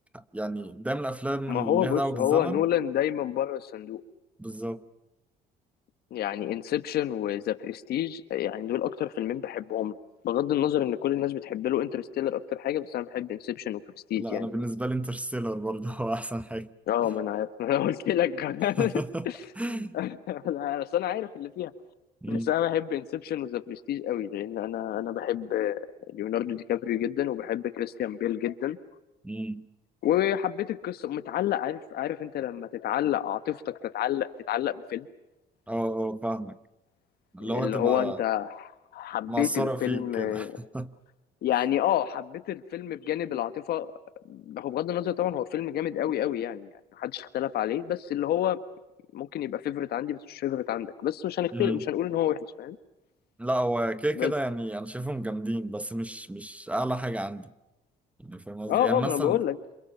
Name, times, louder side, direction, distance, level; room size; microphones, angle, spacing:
voice 1, 0.1-2.6 4.4-4.8 14.2-16.7 18.8-20.0 22.2-22.5 29.2-29.6 35.7-36.6 37.3-38.2 39.3-40.9 51.5-51.8 53.4-57.5 58.2-59.4, right 1 dB, 10° right, 1.0 m, -31 dB
voice 2, 1.5-4.0 6.1-9.9 10.2-13.8 14.1-14.5 16.9-18.9 19.2-19.4 19.7-21.7 22.3-25.8 26.1-28.8 30.0-35.1 37.4-40.5 41.4-43.9 44.3-46.7 47.0-48.6 49.1-52.8 54.1-54.3 58.7-59.6, left 11 dB, 65° left, 1.4 m, -29 dB
29.0 x 27.0 x 5.7 m
cardioid pair, 110°, 17 cm